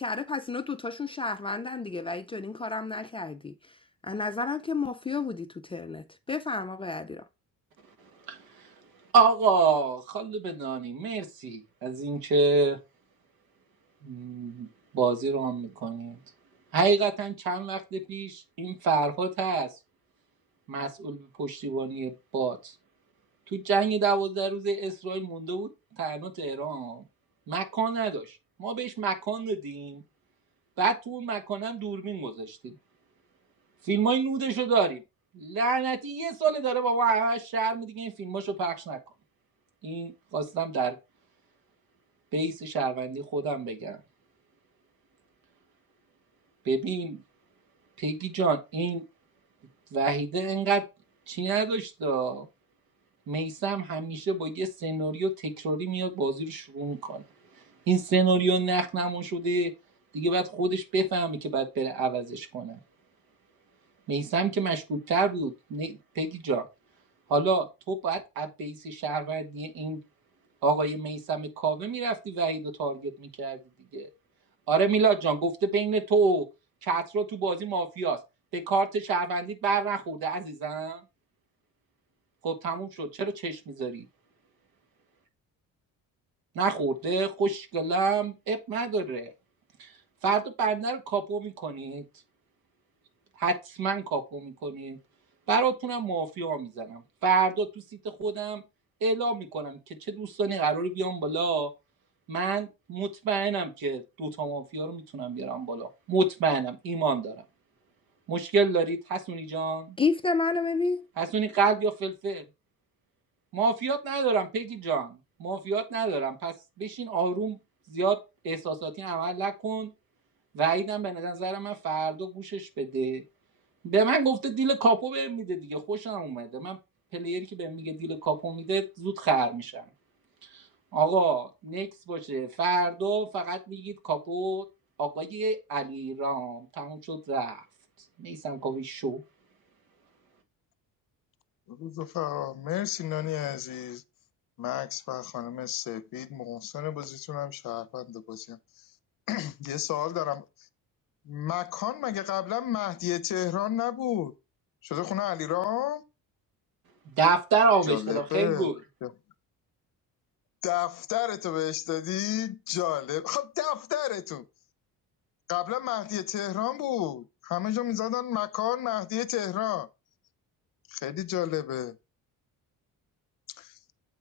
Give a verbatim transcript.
کرده، پس اینا دوتاشون شهروندن دیگه. وحید جان این کارم نکردی، از نظرم که مافیا بودی تو ترنت. بفرما آقای علیرام. آقا خاله نانی مرسی از اینکه بازی رو هم میکنید. حقیقتا چند وقت پیش این فرهاد هست مسئول پشتیبانی بات تو جنگ دوازده روز اسرائیل مونده بود تنها تهران، مکان نداشت، ما بهش مکان دادیم، بعد تو اون مکانم دوربین گذاشتیم، فیلمای نودشو داریم. لعنتی یه سال داره بابا همش شرم دیگه این فیلماشو پخش نکن. این خواستم در بیس شهروندی خودم بگم. ببین پگی جان این وحیده انقدر چی نداشت، میثم همیشه با یه سناریو تکراری میاد بازی رو شروع میکنه. این سناریو نخ نمون شده دیگه، بعد خودش بفهمی که باید بره عوضش کنه. میثم که مشکوک‌تر بود پگی جان. حالا تو باید از بیس شهروندی این آقای میثم کاوه میرفتی وحید رو تارگت میکردی دیگه. آره میلاد جان گفته بین تو کترا تو بازی مافیاست، به کارت شهروندی بر نخورده عزیزم. خب تموم شد، چرا چشم میذاری؟ نخورده خوشگلم، اب نداره. فردا بنده رو کاپو میکنید، حتما کاپو میکنید، براتونم مافیا میزنم. فردا تو سیت خودم اعلام میکنم که چه دوستانی قراره بیام بالا. من مطمئنم که دوتا مافیا رو میتونم بیارم بالا، مطمئنم، ایمان دارم. مشکل دارید حسونی جان؟ گیفت منو ببین. حسونی قلب یا فلفل؟ مافیات ندارم پگی جان، مافیات ندارم. پس بشین آروم، زیاد احساساتی عمل نکن. وحیدم به نظر من فردا گوشش بده. به من گفته دیل کاپو بهم میده دیگه، خوشم اومده. من پلیری که بهم میگه دیل کاپو میده زود خر میشم. آقا نکس باشه. فردا فقط میگید کاپو آقای علیرام. تموم شد رفت. میثم کاوه شو. روز رفقا مرسی نانی عزیز، مکس و خانم سپید، محسن بازیتون هم شهروند بازیم. یه سوال دارم، مکان مگه قبلا مهدی تهران نبود شده خونه علیرام؟ دفتر آویزده خیلی بود. دفترتو بهش دادی؟ جالب. خب دفترتون قبلا مهدی تهران بود، همه جا میزدن مکان مهدی تهران، خیلی جالبه.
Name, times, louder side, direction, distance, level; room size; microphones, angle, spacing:
voice 1, 0.0-3.8 4.0-7.3 110.0-111.1, left 4 dB, 15° left, 0.3 m, -31 dB
voice 2, 9.1-12.8 14.0-14.7 14.9-16.2 16.7-19.8 20.7-22.7 23.5-25.7 26.0-27.0 27.5-30.0 30.8-32.7 33.8-35.0 35.3-39.0 39.8-40.9 42.3-44.0 46.6-47.2 48.0-49.0 49.9-50.8 51.3-52.5 53.3-57.2 57.9-59.7 60.1-62.8 64.1-66.6 67.3-70.0 70.6-73.6 73.9-74.1 74.7-76.5 76.8-78.2 78.5-81.0 82.4-84.0 86.5-89.3 89.8-89.9 90.2-92.0 93.4-95.0 95.5-98.6 99.0-99.8 100.1-101.7 102.3-107.4 108.3-110.0 111.2-112.4 113.5-117.6 117.9-118.2 118.4-119.9 120.5-123.2 123.8-126.8 127.1-129.8 130.5-130.6 130.9-134.6 135.0-137.6 138.2-139.2 157.1-158.7, right 4 dB, 80° right, 1.5 m, -28 dB
voice 3, 141.7-144.0 144.6-148.6 149.3-150.4 151.3-154.3 154.8-156.0 157.9-158.7 159.0-159.1 160.6-164.4 165.5-169.9 170.9-172.0 173.6-173.7, left 13 dB, 65° left, 0.6 m, -31 dB
7.9 x 3.7 x 4.4 m
cardioid pair, 140°, 36 cm